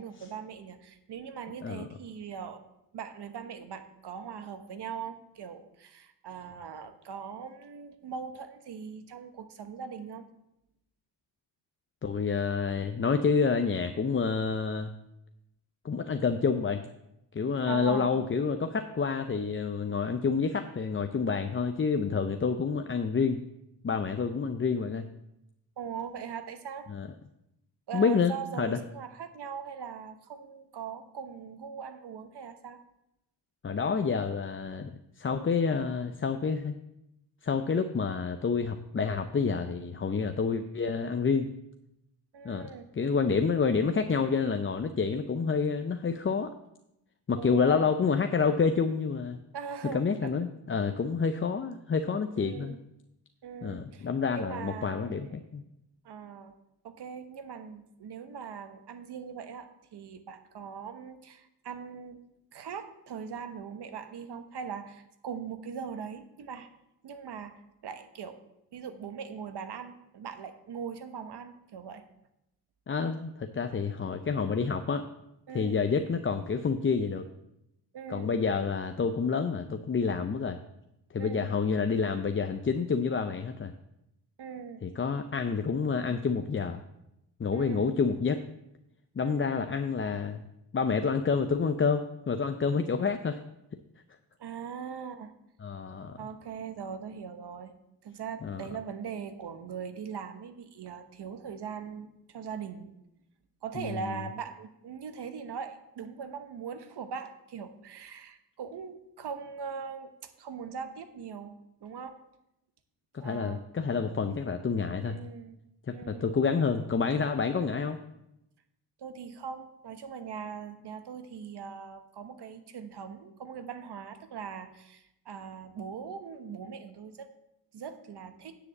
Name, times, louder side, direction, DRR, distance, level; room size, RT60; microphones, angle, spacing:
voice 1, 0.0-2.6 2.9-10.3 17.7-18.1 25.8-26.9 27.9-32.8 42.3-42.9 47.4-47.9 49.5-50.3 52.3-52.8 53.4-55.5 56.0-56.5 56.8-62.2 62.5-66.7 67.0-68.4 68.7-72.0 75.5-75.8 77.9-78.3 81.2-81.5 84.4-84.8 87.5-87.9 89.2-89.7 94.4-95.3 96.2-97.7 98.0-102.9 103.6-112.2 113.2-113.6 115.0-115.6 115.9-116.3 119.0-127.3 127.7-128.6, right 6 dB, 65° right, 9 dB, 1.1 m, -41 dB
voice 2, 12.0-14.9 15.8-16.9 17.3-23.4 23.8-25.1 26.9-27.1 27.9-28.8 33.6-34.9 35.2-36.8 37.4-41.5 42.4-42.7 43.0-46.5 47.3-49.4 49.9-52.7 53.6-55.6 72.9-75.0 75.5-77.2 78.1-80.6 81.1-83.7 84.8-86.8 87.4-88.4 89.2-90.4 90.7-93.4 95.6-96.2 98.4-98.7 103.8-104.0 113.1-115.2 115.9-118.0, left 5 dB, 30° left, 7 dB, 0.6 m, -28 dB
9.5 x 5.0 x 7.2 m, 0.85 s
cardioid pair, 60°, 43 cm